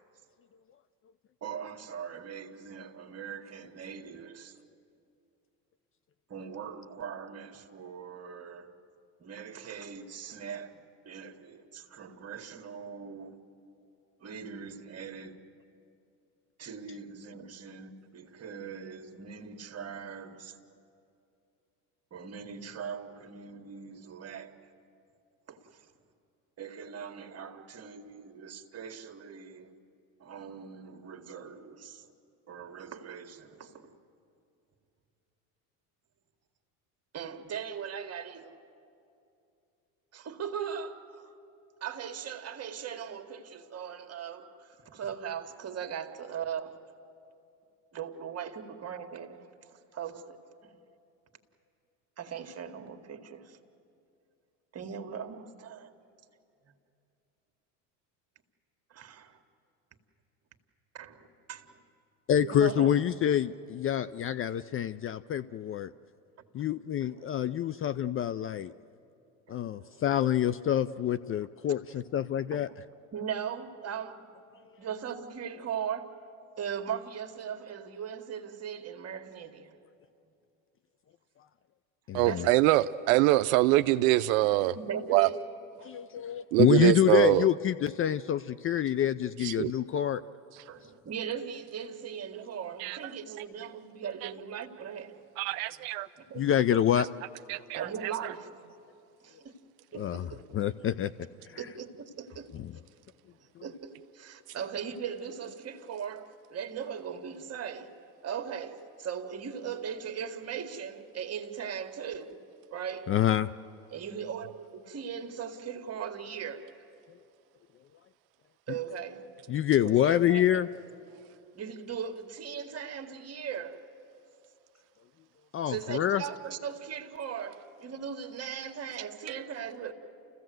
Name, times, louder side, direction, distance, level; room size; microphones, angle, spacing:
voice 1, 1.4-4.5 6.3-8.7 9.2-10.7 11.1-13.4 14.2-15.4 16.6-20.6 22.1-24.5 25.5-25.8 26.6-29.7 30.2-32.1 32.5-33.9 37.1-38.6 40.1-41.3 41.8-44.5 44.9-46.8 47.9-49.4 49.7-50.4 50.6-50.8 52.2-53.6 54.7-55.9 58.9-59.4 60.9-61.8 62.5-63.0 67.0-67.5 69.5-70.0 73.1-74.3 74.8-76.1 76.6-79.7 82.2-82.5 84.4-85.3 85.8-85.9 90.7-95.2 96.2-96.5 97.5-98.5 99.2-99.5 99.9-100.4 101.6-102.5 103.6-107.9 108.2-112.4 112.7-113.1 113.9-116.6 118.7-119.3 119.8-120.6 121.5-123.8 125.7-129.9, right 7 dB, 35° right, 1.8 m, -39 dB
voice 2, 62.3-65.9 66.5-68.7 69.5-72.7 82.1-82.5 85.9-90.2 96.3-97.1 99.9-100.3 100.5-101.1 102.6-102.7 103.6-103.7 113.1-113.5 119.5-120.7 125.5-126.2, left 10 dB, 30° left, 0.4 m, -27 dB
voice 3, 82.1-84.7 85.1-85.3 86.5-87.5 89.4-89.7 92.8-93.0 94.2-94.3 95.4-96.1 97.5-97.9, right 17 dB, 75° right, 0.6 m, -24 dB
29.0 x 15.5 x 7.8 m
supercardioid pair, 85°, 42 cm